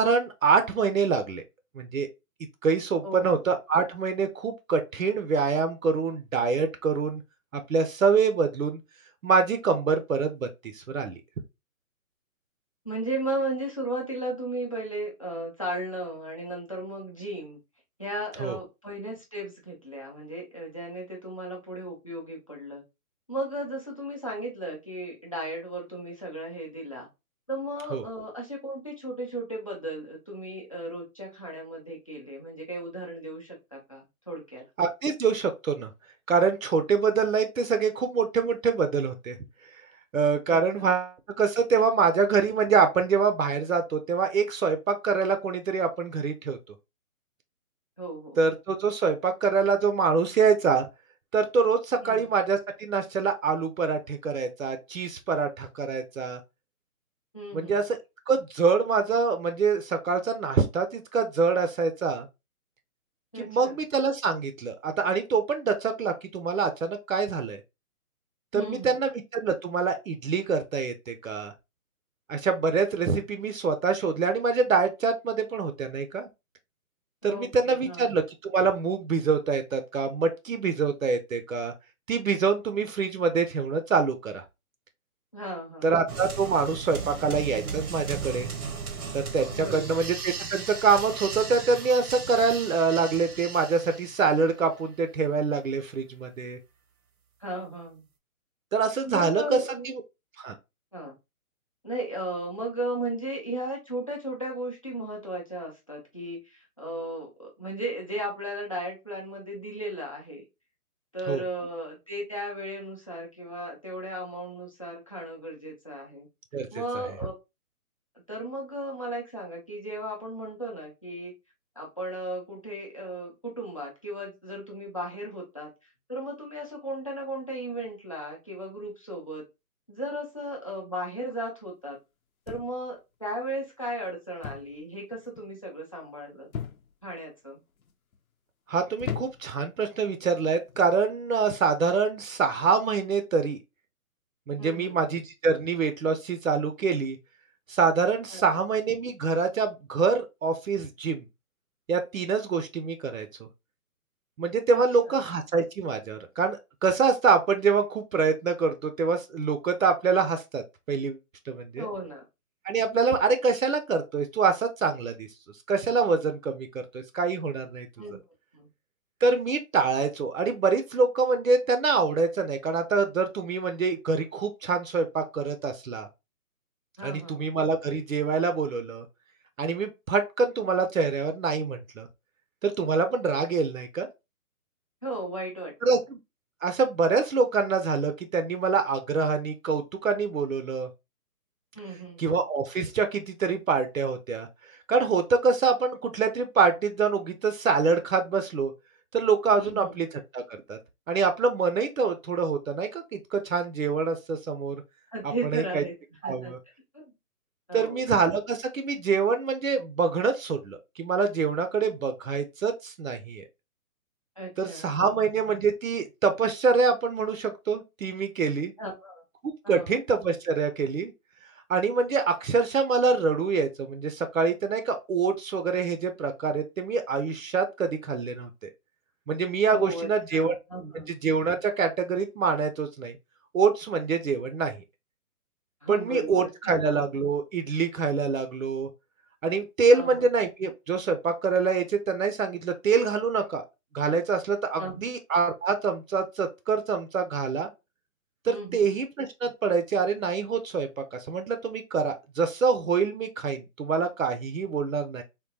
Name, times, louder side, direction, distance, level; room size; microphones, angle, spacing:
voice 1, 0.0-1.4 1.8-2.1 2.6-7.2 7.5-8.8 9.2-10.5 10.7-11.2 18.4-18.6 27.9-28.0 34.8-35.9 36.3-39.4 40.1-46.6 48.4-50.9 51.3-56.4 57.5-58.0 58.3-62.3 63.4-67.6 68.5-71.5 72.3-76.3 77.2-81.7 82.1-84.4 85.8-88.5 89.1-96.6 98.7-99.6 99.8-100.0 100.4-100.6 111.3-111.4 116.5-116.7 138.7-143.6 144.5-147.2 147.7-151.2 151.9-153.3 154.4-160.6 160.9-161.2 161.5-161.9 162.6-165.3 165.7-166.7 166.9-167.9 169.2-176.1 177.0-179.0 179.6-182.1 182.6-184.1 185.8-186.2 186.6-190.9 192.2-194.5 194.9-198.7 199.1-200.1 200.3-200.4 200.7-200.8 201.1-204.8 205.5-205.8 206.2-206.6 207.7-213.4 214.6-218.7 219.4-221.1 221.7-228.7 229.3-230.5 230.8-233.1 233.5-234.7 235.9-238.9 239.4-243.6 243.9-247.7 248.4-255.2, right 5 dB, 65° right, 0.6 m, -25 dB
voice 2, 3.0-3.4 12.8-17.6 18.0-22.8 23.3-27.1 27.5-34.6 40.5-40.9 48.0-48.4 52.0-52.3 57.3-57.8 63.3-63.8 68.5-69.0 77.2-78.1 85.3-85.9 89.5-90.0 97.4-98.0 99.0-99.9 100.9-101.1 101.8-110.4 111.1-116.3 116.7-117.3 118.3-121.3 121.8-125.7 126.1-129.4 129.9-132.0 132.5-136.5 137.0-137.6 144.6-145.0 148.3-148.4 154.7-155.2 161.8-162.2 168.0-168.2 168.5-168.7 177.0-177.4 185.0-186.0 191.8-192.3 199.6-200.0 205.1-205.9 206.2-206.5 206.9-207.1 207.7-208.0 214.4-215.2 218.8-219.2 219.6-220.0 229.6-231.1 235.8-236.5 239.9-240.3 244.8-245.1 248.5-248.9, right 1 dB, 25° left, 0.5 m, -35 dB
sound 1, 86.1-94.5, right 5 dB, 85° right, 1.0 m, -36 dB
sound 2, 132.5-133.0 134.4-134.8 135.1-135.5 136.5-137.1 137.8-138.2 139.0-139.6 140.6-140.9, left 8 dB, 70° left, 0.7 m, -37 dB
3.6 x 2.3 x 2.6 m
hypercardioid pair, 175°, 44 cm